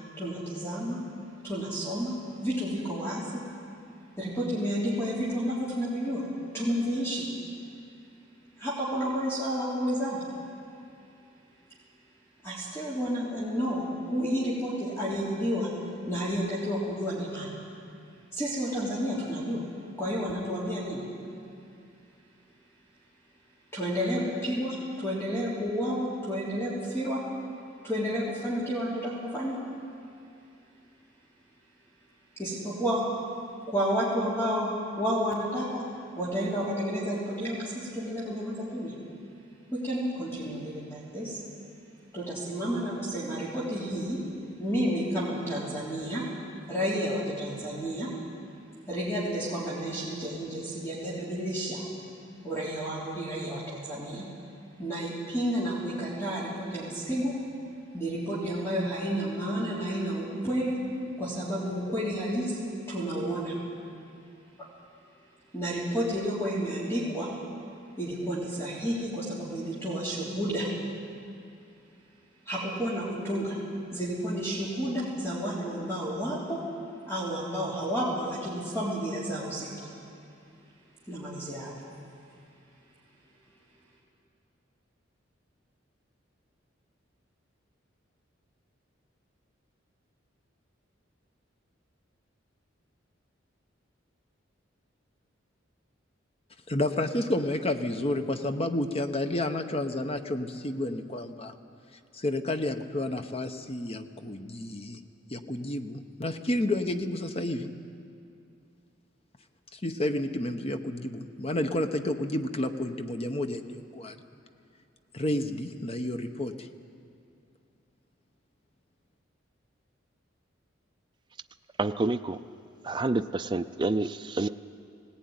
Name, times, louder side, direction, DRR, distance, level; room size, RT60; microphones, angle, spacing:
voice 1, 0.2-1.0 1.4-2.1 2.4-3.4 4.2-6.2 6.5-7.3 8.6-10.2 12.4-15.7 16.1-17.5 18.3-19.6 20.0-21.0 23.7-27.2 27.8-29.6 32.4-33.3 33.7-35.9 36.2-38.9 39.7-41.4 42.1-44.2 44.6-46.3 46.7-48.1 48.9-51.8 52.4-54.3 54.8-57.4 57.9-60.8 61.2-63.6 64.6-64.7 65.5-67.3 68.0-70.7 72.5-73.6 73.9-76.6 77.1-79.9 81.1-81.7, equal, 15° left, -7 dB, 3.6 m, -31 dB
voice 2, 96.7-101.5 102.1-105.0 105.3-107.7 109.7-114.2 115.1-116.7, left 1 dB, 30° left, 7 dB, 1.0 m, -30 dB
voice 3, 121.8-122.4 122.8-124.5, right 2 dB, 25° right, 8 dB, 0.5 m, -28 dB
18.5 x 18.0 x 9.6 m, 2.5 s
head